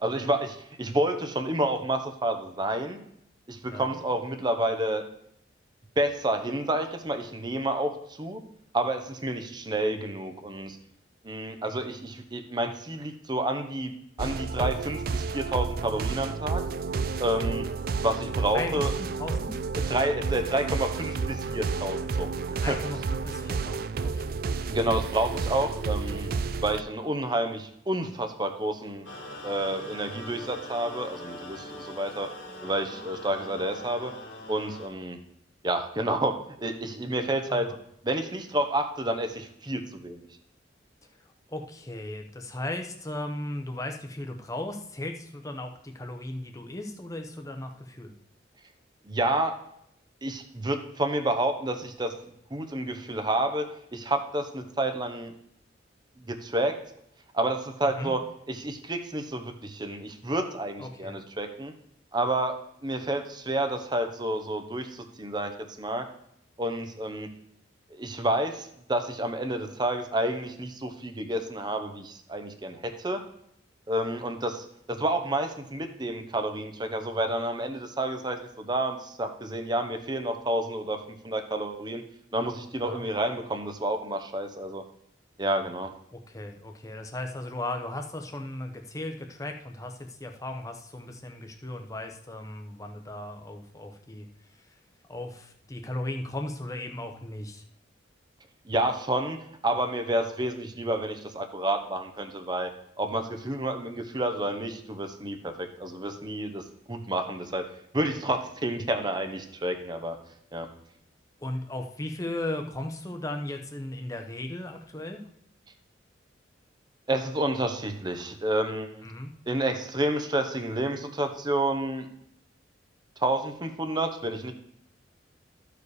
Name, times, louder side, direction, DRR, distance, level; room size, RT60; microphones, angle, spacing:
voice 1, 0.0-3.0 3.5-5.0 6.0-8.4 8.7-10.8 11.2-13.9 14.2-16.6 17.2-17.6 18.0-18.9 19.9-22.3 22.7-22.8 24.7-26.3 26.6-29.1 29.4-32.3 32.6-34.1 34.5-35.2 35.6-37.7 38.0-40.2 49.0-49.5 50.2-52.1 52.5-55.3 56.2-56.7 57.3-58.2 58.5-61.7 62.1-62.6 62.8-65.5 65.8-66.0 66.6-67.3 67.9-73.2 73.9-82.0 82.3-84.8 85.4-85.9 98.7-99.4 99.6-102.7 103.0-106.6 106.9-107.6 107.9-110.2 110.5-110.7 117.1-119.0 119.5-122.1 123.2-124.5, right 1 dB, 20° right, 7 dB, 0.8 m, -29 dB
voice 2, 3.7-4.0 18.5-19.6 22.5-24.4 37.5-37.8 41.5-48.1 57.8-58.1 60.8-61.2 82.8-83.0 86.1-94.3 95.1-97.6 111.4-115.3 119.0-119.3, left 1 dB, 15° left, 4 dB, 0.8 m, -36 dB
sound 1, 14.2-26.8, right 4 dB, 50° right, 0.3 m, -31 dB
sound 2, 29.0-34.9, left 1 dB, 80° left, 2.4 m, -42 dB
13.5 x 4.9 x 4.8 m, 0.73 s
head